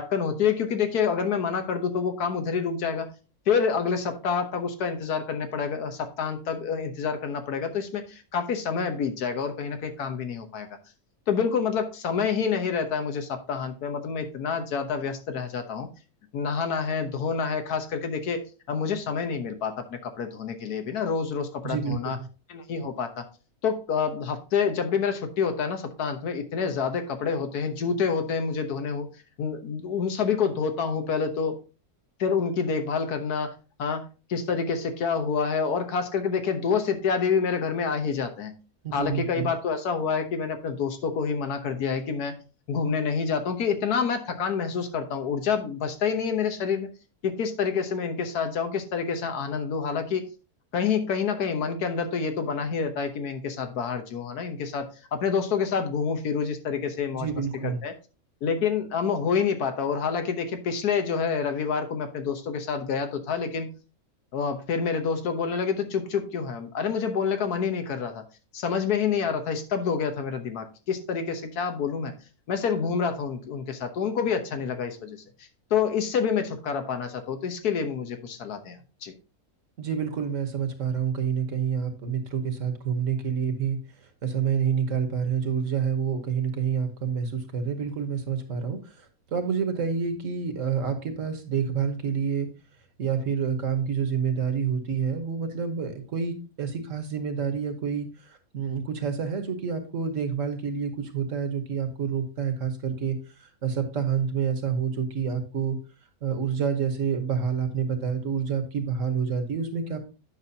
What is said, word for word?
अटकन होती है क्योंकि देखिए अगर मैं मना कर दूँ तो वो काम उधर ही रुक जाएगा। फिर अगले सप्ताह तक उसका इंतज़ार करने पड़ेगा अ, सप्ताहांत तक अ, इंतज़ार करना पड़ेगा, तो इसमें काफ़ी समय बीत जाएगा और कहीं न कहीं काम भी नहीं हो पाएगा। तो बिल्कुल मतलब समय ही नहीं रहता है मुझे सप्ताहांत में, मतलब मैं इतना ज़्यादा व्यस्त रह जाता हूँ। नहाना है, धोना है, ख़ास करके देखिए अब मुझे समय नहीं मिल पाता अपने कपड़े धोने के लिए भी ना, रोज़-रोज़ कपड़ा जी, धोना बिल्कुल। ये नहीं हो पाता। तो अ, हफ़्ते जब भी मेरा छुट्टी होता है ना सप्ताहांत में, इतने ज़्यादा कपड़े होते हैं, जूते होते हैं मुझे धोने हो उन उन सभी को धोता हूँ पहले तो, फिर उनकी देखभाल करना, हाँ, किस तरीके से क्या हुआ है और ख़ास करके देखिए दोस्त इत्यादि भी मेरे घर में आ ही जाते हैं। जी, हालाँकि कई बिल्कुल। बार तो ऐसा हुआ है कि मैंने अपने दोस्तों को ही मना कर दिया है कि मैं घूमने नहीं जाता हूँ कि इतना मैं थकान महसूस करता हूँ, ऊर्जा बचता ही नहीं है मेरे शरीर में कि किस तरीके से मैं इनके साथ जाऊँ, किस तरीके से आनंद लूँ। हालाँकि कहीं कहीं न कहीं मन के अंदर तो ये तो बना ही रहता है कि मैं इनके साथ बाहर जाऊँ, है ना? इनके साथ अपने दोस्तों के साथ घूमूँ-फिरूँ जिस तरीके से जी, मौज-मस्ती बिल्कुल। करते हैं। लेकिन अब हो ही नहीं पाता और हालाँकि देखिए पिछले जो है रविवार को मैं अपने दोस्तों के साथ गया तो था लेकिन अ, फिर मेरे दोस्त लोग बोलने लगे, "तू चुप-चुप क्यों है?" अरे मुझे बोलने का मन ही नहीं कर रहा था। समझ में ही नहीं आ रहा था, स्तब्ध हो गया था मेरा दिमाग कि किस तरीके से क्या बोलूँ मैं? मैं सिर्फ़ घूम रहा था उन उनके साथ, तो उनको भी अच्छा नहीं लगा इस वज़ह से। तो इससे भी मैं छुटकारा पाना चाहता हूँ, तो इसके लिए भी मुझे कुछ सलाह दें आप। जी। जी, बिल्कुल, मैं समझ पा रहा हूँ कहीं न कहीं आप मित्रों के साथ घूमने के लिए भी अ, समय नहीं निकाल पा रहे हैं, जो ऊर्जा है वो कहीं न कहीं आप कम महसूस कर रहे हैं, बिल्कुल मैं समझ पा रहा हूँ। तो आप मुझे बताइए कि अ, आपके पास देखभाल के लिए या फिर काम की जो ज़िम्मेदारी होती है, वो मतलब कोई ऐसी ख़ास ज़िम्मेदारी या कोई उम, कुछ ऐसा है जो कि आपको देखभाल के लिए कुछ होता है जो कि आपको रोकता है ख़ास करके अ, सप्ताहांत में ऐसा हो जो कि आपको अ, ऊर्जा जैसे बहाल आपने बताया तो ऊर्जा आपकी बहाल हो जाती है, उसमें क्या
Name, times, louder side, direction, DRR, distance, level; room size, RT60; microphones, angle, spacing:
voice 1, 0.0-3.1 3.5-10.7 11.3-15.9 16.3-22.2 22.5-23.2 23.6-29.1 29.4-31.6 32.2-38.5 38.9-42.4 42.7-46.9 47.2-50.2 50.7-57.3 57.6-57.9 58.4-63.7 64.3-68.2 68.5-72.1 72.5-75.2 75.7-79.1, left 6 dB, 85° left, 7 dB, 1.6 m, -27 dB
voice 2, 21.6-22.2 38.8-39.5 57.1-57.8 79.8-83.8 84.2-89.1 89.3-92.5 93.0-105.8 106.2-110.0, right 7 dB, 60° right, 7 dB, 1.4 m, -28 dB
9.4 x 6.0 x 2.8 m, 0.33 s
omnidirectional pair, 1.6 m